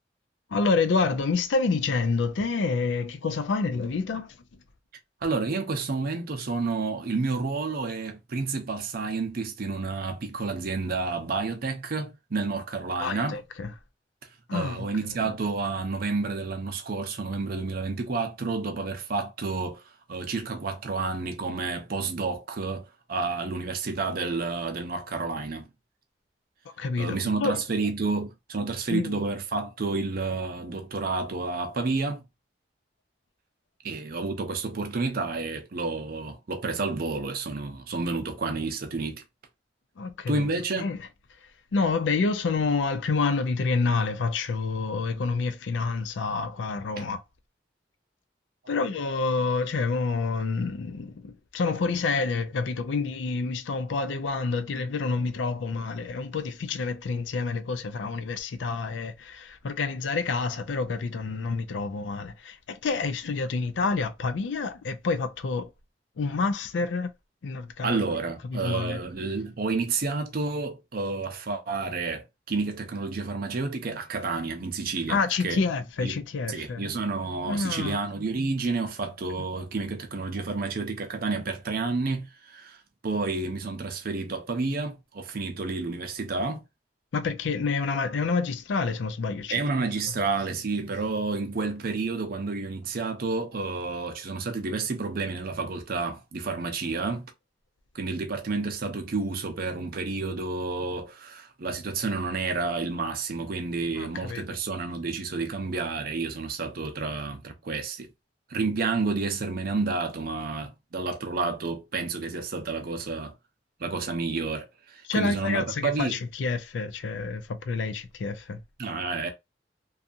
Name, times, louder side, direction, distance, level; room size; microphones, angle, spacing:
voice 1, 0.5-4.4 13.0-13.7 14.5-14.9 15.2-15.3 26.8-27.6 28.9-29.2 40.0-40.5 40.8-41.0 41.7-47.2 48.7-65.7 66.2-67.1 67.4-68.0 68.5-69.0 75.1-76.9 77.4-78.0 87.1-89.6 104.0-104.6 115.1-118.6, left 4 dB, 85° left, 0.4 m, -28 dB
voice 2, 5.2-13.4 14.5-19.8 20.1-25.7 27.0-32.2 33.8-39.2 40.3-40.9 47.0-47.1 67.8-75.2 75.4-75.6 76.0-76.2 76.5-82.8 83.0-86.6 89.5-97.3 97.9-108.1 108.5-113.3 113.8-116.1 118.8-119.3, right 3 dB, 55° right, 0.6 m, -30 dB
2.6 x 2.4 x 2.5 m
head